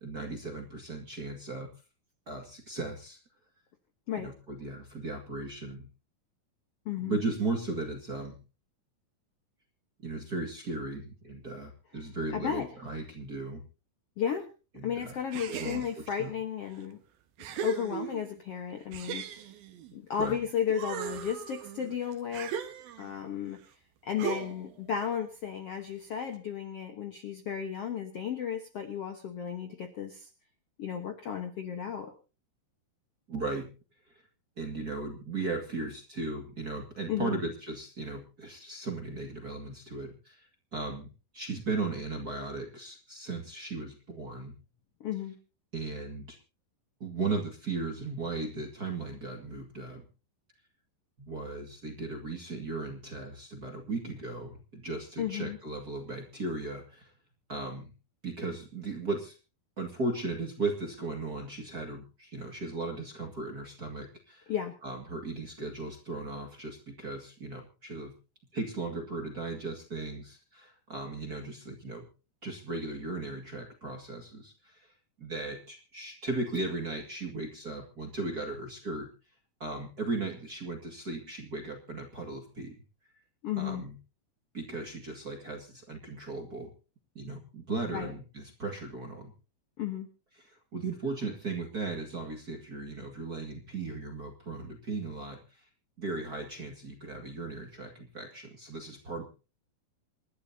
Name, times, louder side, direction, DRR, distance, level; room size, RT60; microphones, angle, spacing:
voice 1, 0.0-1.7 2.3-3.2 4.2-5.9 7.0-8.4 10.0-13.6 14.8-15.2 15.5-16.3 20.2-20.4 33.3-33.7 34.1-34.2 34.6-41.1 41.3-44.5 45.7-46.4 47.0-50.0 51.2-57.1 57.5-57.9 58.2-59.4 59.8-64.5 64.8-68.1 68.5-72.0 72.4-79.1 79.6-82.8 83.6-83.9 84.5-86.7 87.2-89.3 90.4-95.7 96.0-99.3, right 3 dB, 35° right, 2 dB, 1.7 m, -37 dB
voice 2, 6.8-7.2 12.3-12.7 14.2-14.5 14.8-17.0 17.6-19.4 19.9-22.6 23.0-23.6 24.0-30.3 30.8-32.1 37.1-37.4 45.0-45.4 55.2-55.6 64.5-64.7 83.4-83.8 87.9-88.1 89.8-90.1, left 8 dB, 65° left, 6 dB, 1.6 m, -34 dB
sound 1, 15.3-16.2 16.8-16.9 17.4-18.4 18.9-20.3 20.7-23.2 24.2-24.8, right 8 dB, 80° right, 3.1 m, -38 dB
27.5 x 12.0 x 2.8 m, 0.33 s
omnidirectional pair, 4.4 m